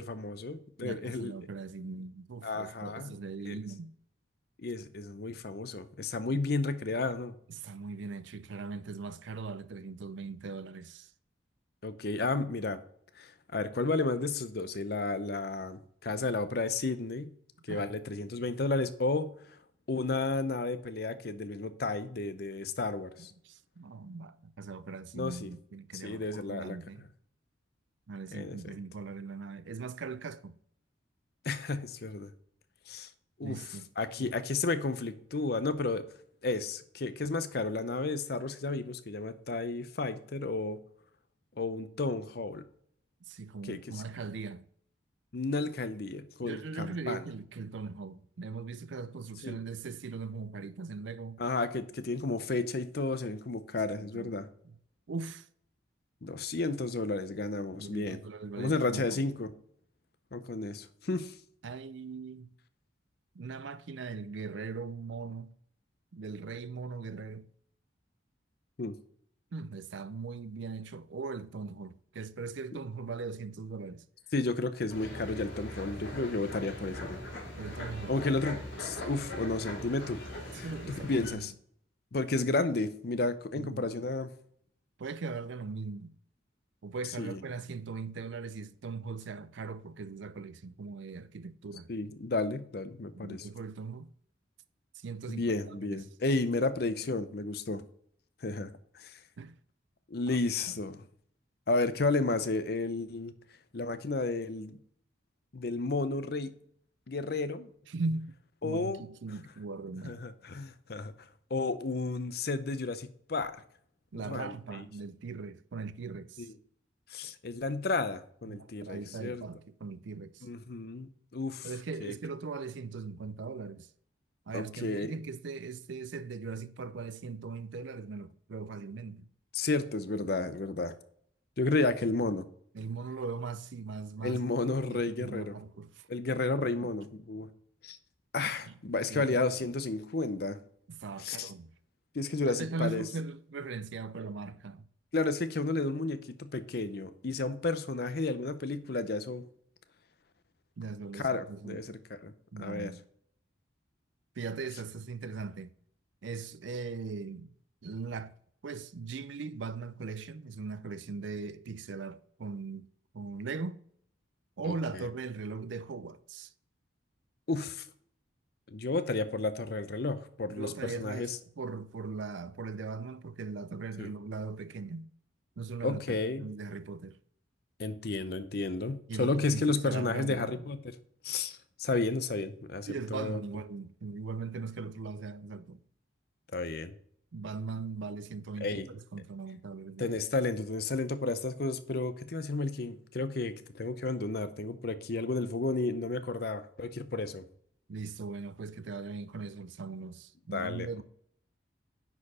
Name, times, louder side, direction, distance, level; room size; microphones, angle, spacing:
voice 1, 0.0-1.3 2.4-3.1 3.4-3.6 4.6-7.3 11.8-12.8 13.2-17.3 17.7-19.6 19.9-23.3 25.1-25.5 25.9-26.8 28.3-28.8 31.4-32.3 32.9-33.1 33.4-33.7 34.0-36.0 36.4-40.8 41.6-42.6 43.6-44.0 45.3-47.2 49.4-49.6 51.4-54.5 56.2-58.2 58.6-59.5 60.3-61.3 68.8-68.9 74.3-77.2 78.1-80.2 80.5-81.5 82.1-84.3 87.2-87.4 91.9-93.5 95.3-97.8 98.4-99.2 100.1-101.0 101.7-103.3 103.7-104.8 105.5-106.5 107.1-107.7 108.6-109.0 110.0-111.1 111.5-113.5 114.1-114.8 116.4-116.5 117.1-119.4 120.4-121.7 122.0-122.1 124.5-125.1 129.5-130.9 131.6-132.5 134.2-135.6 136.1-137.5 137.8-138.0 138.3-140.6 141.2-141.5 142.1-143.0 145.1-149.4 151.1-152.3 152.6-152.9 164.6-164.7 167.5-167.9 168.7-171.4 174.0-174.1 175.8-176.5 177.8-180.9 181.2-183.4 186.5-186.9 188.6-188.9 190.0-197.4 200.5-200.9, left 3 dB, 55° left, 0.6 m, -32 dB
voice 2, 0.8-3.9 7.5-11.1 17.7-18.0 23.4-27.0 28.1-30.6 33.4-33.9 34.2-34.4 43.3-44.7 46.4-51.4 54.0-54.3 55.1-55.5 57.7-59.2 61.6-62.5 63.3-65.5 66.1-67.5 69.5-74.0 77.6-78.1 80.6-81.4 83.6-83.9 85.0-86.1 86.8-91.9 93.1-94.1 94.9-96.0 99.4-99.6 100.3-100.4 100.7-100.8 107.9-108.3 108.6-110.2 114.1-116.5 118.5-120.5 121.6-123.9 124.5-129.3 132.7-134.4 134.9-136.1 136.6-136.9 138.6-139.4 140.9-141.7 142.4-144.9 150.8-151.8 152.5-153.0 154.4-155.7 156.2-157.5 157.8-158.3 158.6-162.9 163.1-163.8 164.6-166.5 170.6-175.1 175.6-177.2 179.1-180.6 182.9-185.8 187.3-190.1 197.9-201.0, right 4 dB, 75° right, 0.5 m, -40 dB
sound 1, 74.9-81.3, left 1 dB, 80° left, 3.1 m, -41 dB
9.8 x 4.4 x 4.2 m
head